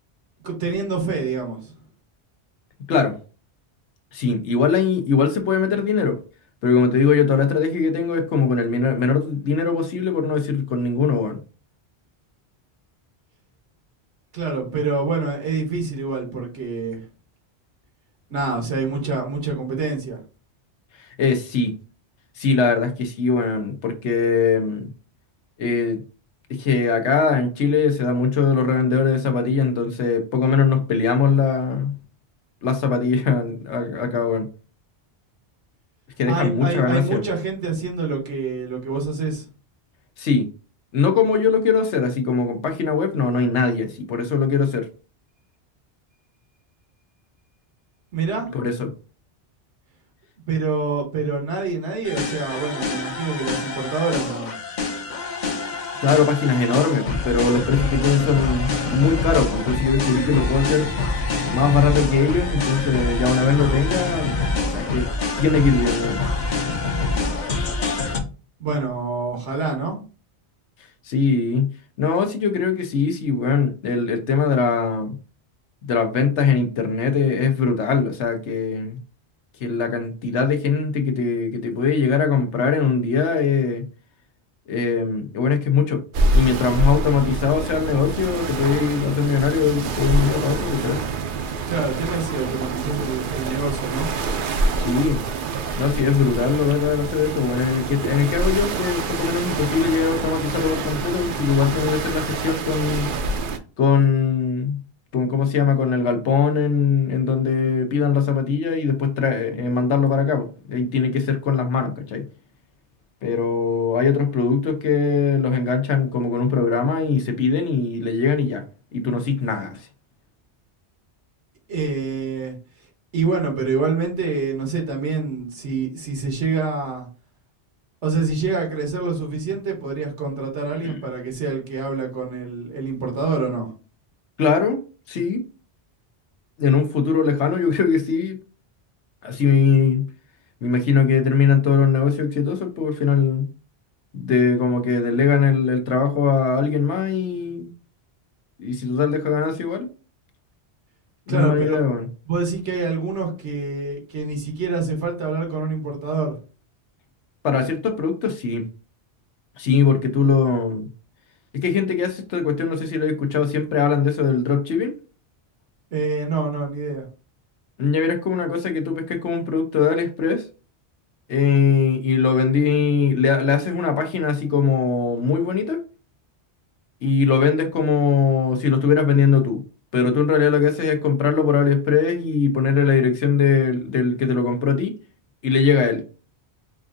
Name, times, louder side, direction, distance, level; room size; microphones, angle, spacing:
voice 1, 0.4-1.7 14.3-17.0 18.3-20.2 36.2-39.5 48.1-48.5 50.5-54.6 68.6-70.0 91.7-94.1 121.7-122.5 123.1-127.1 128.0-133.7 151.3-151.8 152.3-156.4 165.9-167.0, right 4 dB, 85° right, 1.5 m, -26 dB
voice 2, 4.1-6.2 6.6-11.4 21.2-21.7 22.4-24.9 25.6-26.0 26.5-32.0 32.6-34.5 36.2-37.2 40.2-40.5 40.9-44.9 48.5-48.9 56.0-60.9 61.5-64.4 64.7-65.1 65.4-66.2 71.1-71.7 72.0-75.2 75.8-79.0 79.6-83.8 84.7-86.0 86.3-91.0 94.8-95.2 95.8-103.1 103.8-104.8 105.1-112.2 113.2-118.6 118.9-119.8 130.8-131.0 134.4-134.8 135.1-135.4 136.6-138.4 139.2-140.1 140.6-143.5 144.1-147.7 148.6-149.9 151.3-152.1 157.4-158.6 159.6-160.9 161.5-164.9 167.8-170.5 171.3-175.8 177.0-179.6 179.9-184.9 185.4-186.0, left 6 dB, 90° left, 1.1 m, -20 dB
sound 1, 52.0-68.2, left 3 dB, 50° left, 0.7 m, -25 dB
sound 2, 86.1-103.6, right 3 dB, 60° right, 0.6 m, -26 dB
5.1 x 2.5 x 2.5 m
omnidirectional pair, 1.1 m